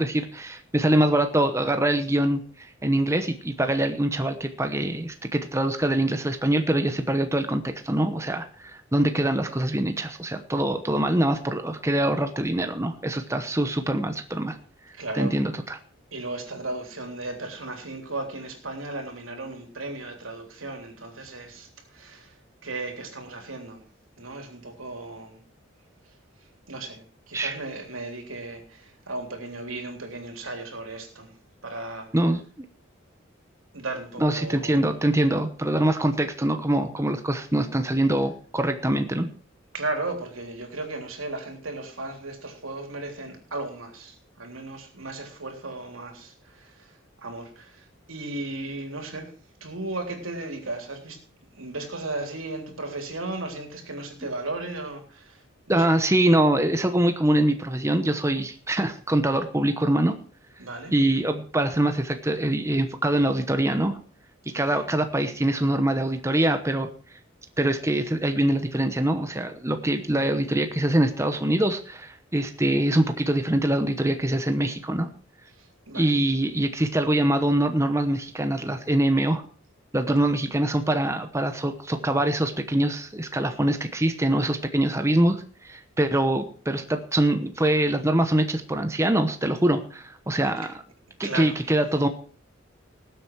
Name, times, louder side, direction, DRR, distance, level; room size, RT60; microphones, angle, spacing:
voice 1, 0.0-14.6 15.1-15.8 27.3-27.6 32.1-32.4 34.2-39.3 55.7-60.1 60.9-64.0 64.5-66.9 67.6-75.1 75.9-79.4 79.9-90.8 91.2-92.1, right 1 dB, 15° right, 7 dB, 1.0 m, -24 dB
voice 2, 15.0-15.3 16.1-21.7 21.9-22.3 22.6-23.8 24.2-25.4 26.7-31.3 31.6-32.1 33.7-34.8 39.7-46.7 47.2-47.8 48.1-49.3 49.6-51.2 51.6-55.4 55.7-55.8 60.6-61.0 64.5-64.9 75.9-76.2 91.2-91.5, right 2 dB, 90° right, 4 dB, 3.5 m, -35 dB
18.5 x 8.0 x 4.7 m, 0.41 s
head